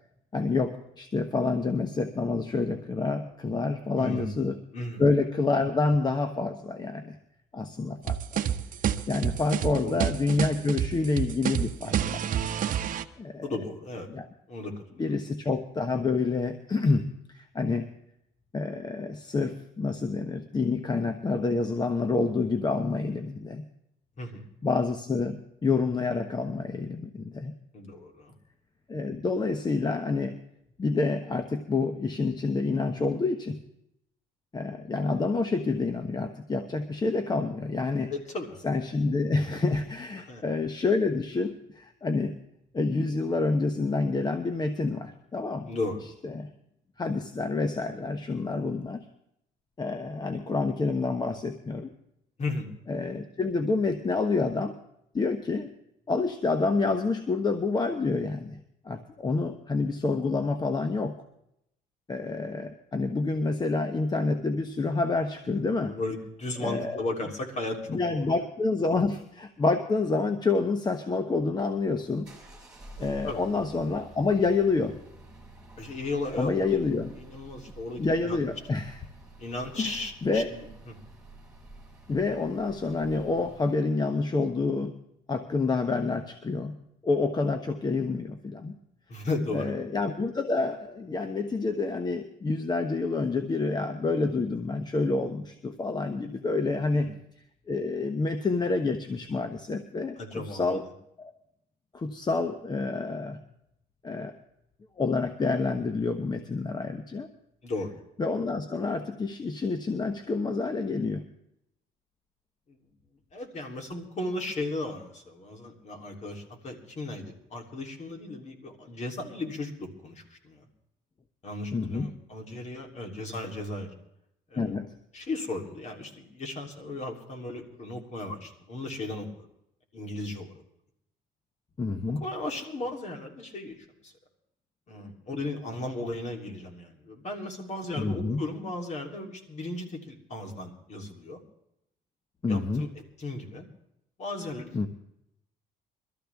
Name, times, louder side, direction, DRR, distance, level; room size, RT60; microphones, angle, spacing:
voice 1, 0.3-4.5 5.0-7.2 7.5-8.5 9.1-12.3 13.2-13.4 14.1-14.2 15.0-17.9 18.5-23.6 24.6-27.5 28.9-30.4 30.8-33.6 34.5-38.1 38.6-42.3 42.7-45.7 46.2-46.5 47.0-49.0 49.8-51.9 52.9-54.8 55.1-55.7 56.1-58.6 58.8-61.2 62.1-65.9 66.6-67.0 67.9-72.3 73.0-74.9 76.4-77.1 78.0-79.0 79.8-80.5 82.1-84.9 85.3-86.8 87.0-88.8 89.5-97.1 97.7-100.8 101.2-101.3 101.9-103.4 104.0-104.3 105.0-107.3 108.2-111.2 121.7-122.1 124.6-124.9 131.8-132.2 138.0-138.4 142.4-142.9 144.7-144.9, left 3 dB, 25° left, 7 dB, 1.0 m, -28 dB
voice 2, 4.0-4.4 4.7-5.0 9.8-9.9 13.4-14.1 14.5-14.8 24.2-24.5 27.7-28.3 38.1-38.6 40.3-40.4 45.7-46.0 52.4-52.7 65.8-68.2 73.2-73.4 75.8-76.9 77.2-78.5 79.4-81.0 89.1-89.7 96.9-97.1 100.2-100.8 107.6-107.9 112.7-112.8 113.3-120.7 121.4-123.9 124.5-124.7 125.1-129.5 129.9-130.5 132.2-134.1 134.9-141.4 142.5-142.9 143.2-143.6 144.2-144.9, left 2 dB, 45° left, 2 dB, 3.2 m, -35 dB
sound 1, 8.1-13.0, right 9 dB, 50° right, 0.9 m, -28 dB
sound 2, 71.3-83.8, right 2 dB, 5° right, 5.7 m, -50 dB
23.0 x 13.5 x 3.5 m, 0.78 s
cardioid pair, 110°, 17 cm